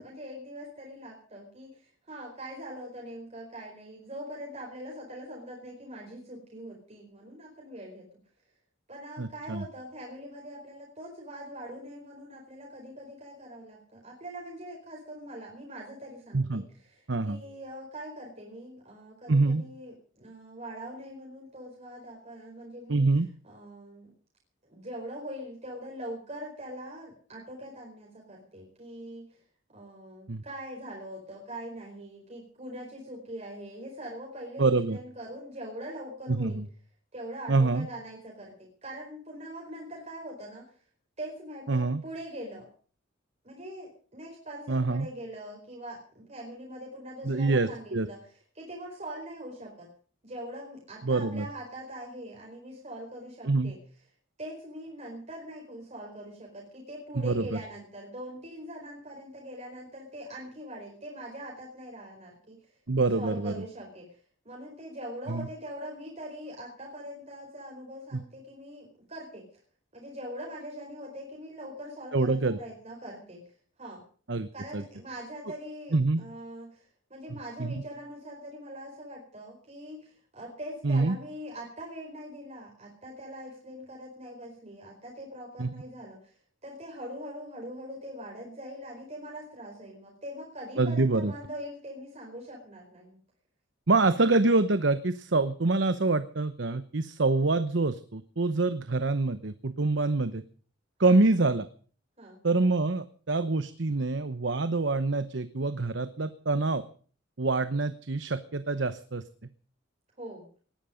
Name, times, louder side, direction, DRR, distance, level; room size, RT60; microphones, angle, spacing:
voice 1, 0.0-8.1 8.9-16.6 16.9-23.0 23.4-24.1 24.6-29.4 29.7-36.6 37.1-40.7 41.2-42.7 43.4-48.2 48.5-49.9 50.2-53.8 54.4-62.6 63.0-64.2 64.4-69.4 69.9-73.4 73.8-74.0 74.5-86.4 86.6-93.2 101.0-101.2 102.2-102.4 110.2-110.5, equal, 35° right, -1 dB, 4.7 m, -42 dB
voice 2, 9.2-9.7 16.3-16.6 17.1-17.4 19.3-19.6 22.9-23.3 30.3-30.4 34.6-35.0 36.3-36.6 37.5-37.9 41.7-42.0 44.7-45.1 47.2-48.1 51.0-51.4 53.4-53.7 57.1-57.6 62.9-63.5 65.3-65.5 68.1-68.2 72.1-72.6 74.3-74.8 75.9-76.2 77.3-77.8 80.8-81.2 85.6-85.7 90.8-91.3 93.9-100.4 101.0-101.7 102.4-106.8 107.4-109.2, right 3 dB, 65° right, 12 dB, 0.9 m, -26 dB
19.0 x 13.0 x 5.1 m, 0.43 s
head